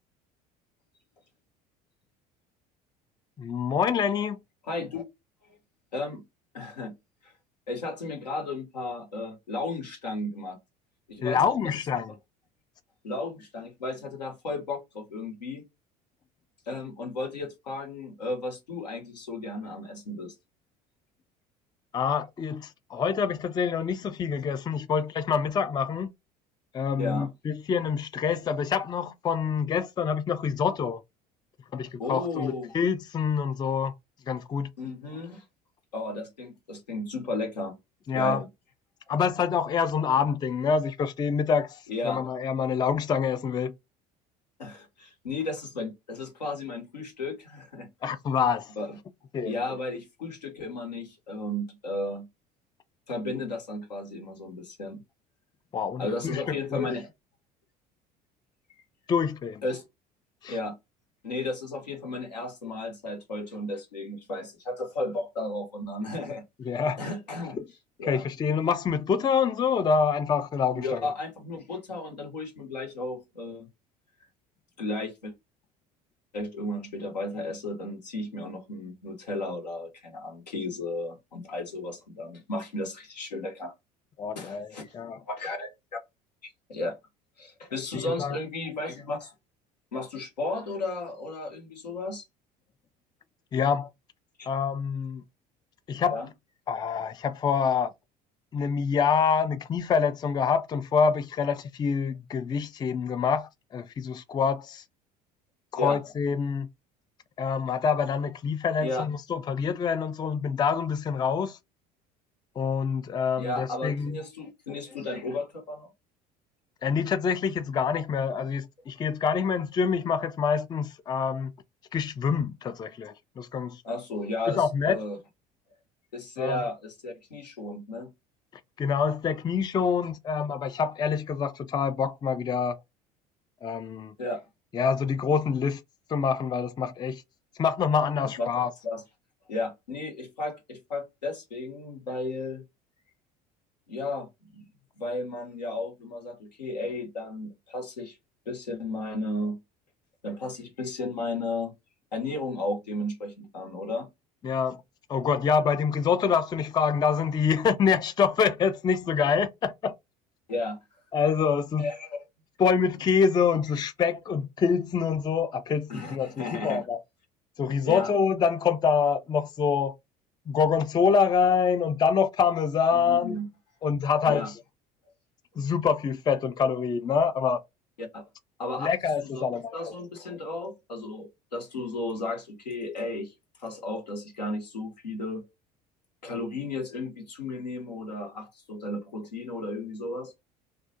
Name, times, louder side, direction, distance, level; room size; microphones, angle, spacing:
voice 1, 3.4-4.4 11.2-12.1 21.9-26.1 26.7-31.0 31.7-33.9 34.3-34.7 38.1-38.4 39.1-43.7 48.0-48.7 49.3-49.8 55.7-56.4 56.7-57.0 59.1-59.6 60.4-60.6 66.7-67.0 68.0-71.0 84.2-85.2 87.9-88.4 93.5-93.9 94.5-95.2 95.9-96.2 96.7-97.9 98.5-104.8 105.7-106.7 107.4-111.6 112.6-114.2 116.8-121.5 121.9-123.8 124.6-125.0 126.4-126.6 128.8-132.8 133.6-134.1 134.7-135.8 136.1-137.2 137.6-138.7 154.4-154.8 155.1-159.9 161.1-161.9 162.6-167.0 167.6-169.9 170.5-173.4 173.8-174.5 175.6-177.6 178.8-179.7, left 6 dB, 20° left, 0.3 m, -26 dB
voice 2, 4.6-5.0 5.9-6.2 6.5-6.9 7.7-10.6 11.1-11.6 13.0-15.6 16.7-20.3 27.0-27.3 32.0-32.8 34.8-35.4 35.9-37.8 38.1-38.5 41.9-42.2 44.6-47.9 48.8-49.0 49.4-52.3 53.1-55.0 56.0-57.1 59.6-59.8 60.5-60.7 61.2-66.4 67.0-67.6 68.0-68.3 70.7-73.7 74.8-75.3 76.3-83.7 84.4-84.9 85.3-85.7 86.4-87.0 87.4-89.3 89.9-92.3 94.4-94.5 96.1-96.3 105.8-106.0 108.8-109.1 113.4-115.9 123.8-125.2 126.1-128.1 134.2-134.4 138.4-138.5 138.8-139.0 139.5-142.6 143.9-144.7 145.0-148.2 148.5-149.6 150.2-151.7 152.1-154.1 160.5-160.8 161.8-162.2 165.9-166.9 167.8-168.1 172.9-173.5 174.3-174.5 178.0-178.2 178.6-178.9 179.2-183.3 183.6-185.5 186.2-190.3, left 2 dB, 90° left, 0.9 m, -34 dB
2.3 x 2.1 x 2.6 m
hypercardioid pair, 65°, 21 cm